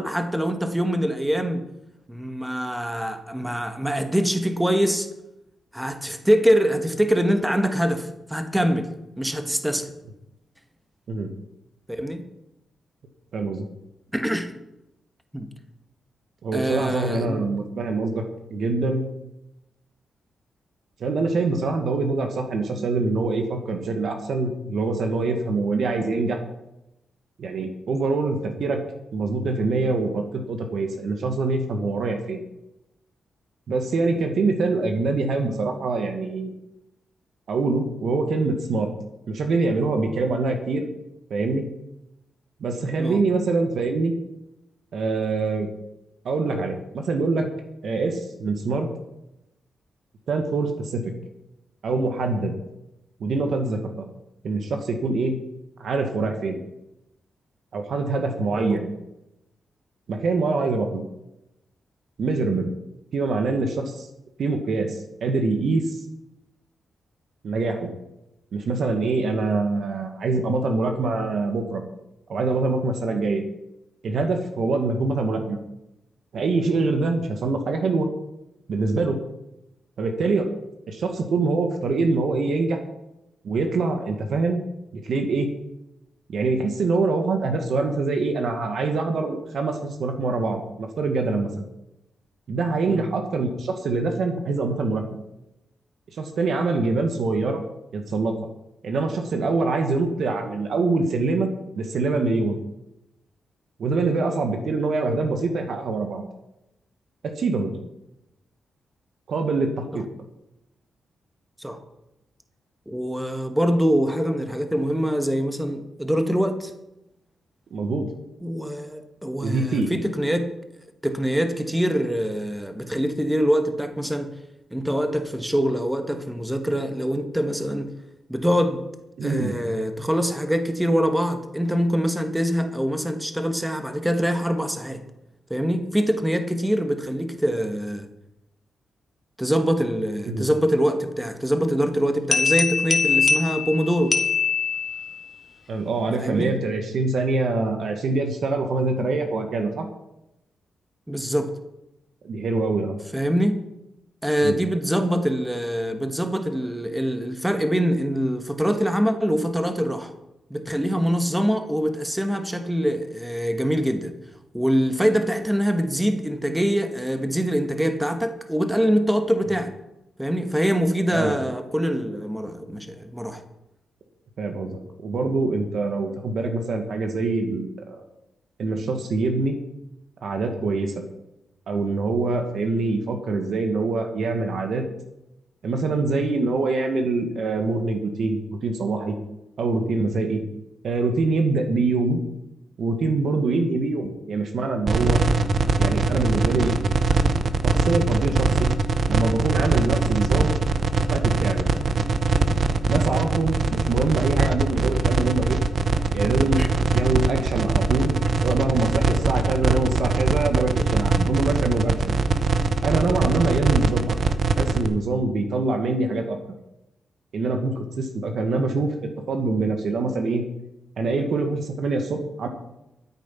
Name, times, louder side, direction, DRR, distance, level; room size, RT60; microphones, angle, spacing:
voice 1, 0.0-1.6 2.1-5.1 5.7-8.9 9.2-9.9 11.9-12.2 14.1-14.5 15.3-15.5 16.5-17.4 43.0-43.2 58.5-58.8 92.9-93.1 111.6-111.8 112.9-116.7 118.4-120.5 121.0-124.3 124.7-127.9 128.3-128.8 129.2-135.0 135.5-138.1 139.4-144.2 146.2-146.5 151.1-151.5 153.1-153.6 154.2-160.1 160.5-164.1 164.5-169.7 170.2-173.4 206.6-206.7, equal, 5° right, 7 dB, 1.4 m, -24 dB
voice 2, 13.3-13.7 16.4-18.2 18.5-19.1 21.0-26.4 27.4-28.8 29.1-32.4 33.7-36.5 37.5-38.9 39.3-40.9 41.3-41.7 42.6-44.1 44.9-45.7 46.2-47.5 47.8-48.9 50.3-51.0 51.8-52.5 53.2-54.0 54.4-55.4 55.8-56.6 57.7-58.9 60.1-61.0 62.2-62.7 63.1-64.1 64.4-66.0 67.4-67.9 68.5-71.8 72.3-73.4 74.0-75.6 76.3-78.1 78.7-79.2 80.0-80.5 80.9-82.8 83.4-84.6 84.9-85.5 86.3-91.6 92.5-95.0 96.1-97.6 97.9-98.3 98.8-101.5 101.7-102.6 103.8-106.2 107.2-107.8 109.3-110.0 117.7-118.1 119.4-119.9 129.2-129.6 140.3-140.5 145.7-149.8 152.2-152.9 154.4-154.6 171.1-171.4 174.4-178.0 178.6-179.6 180.2-181.0 181.7-184.8 185.6-189.1 189.6-190.4 190.8-192.2 192.8-195.2 195.8-196.7 197.6-198.7 199.1-200.5 201.1-201.7 202.9-205.6 206.1-206.6 206.9-212.1 212.8-214.2 214.6-216.4 217.3-220.4 221.0-222.5, right 3 dB, 65° right, 5 dB, 1.6 m, -24 dB
sound 1, 142.3-145.3, left 5 dB, 35° left, 1.7 m, -22 dB
sound 2, 194.9-214.9, right 4 dB, 50° right, 1.0 m, -21 dB
13.0 x 8.5 x 5.9 m, 0.90 s
cardioid pair, 95°, 0 cm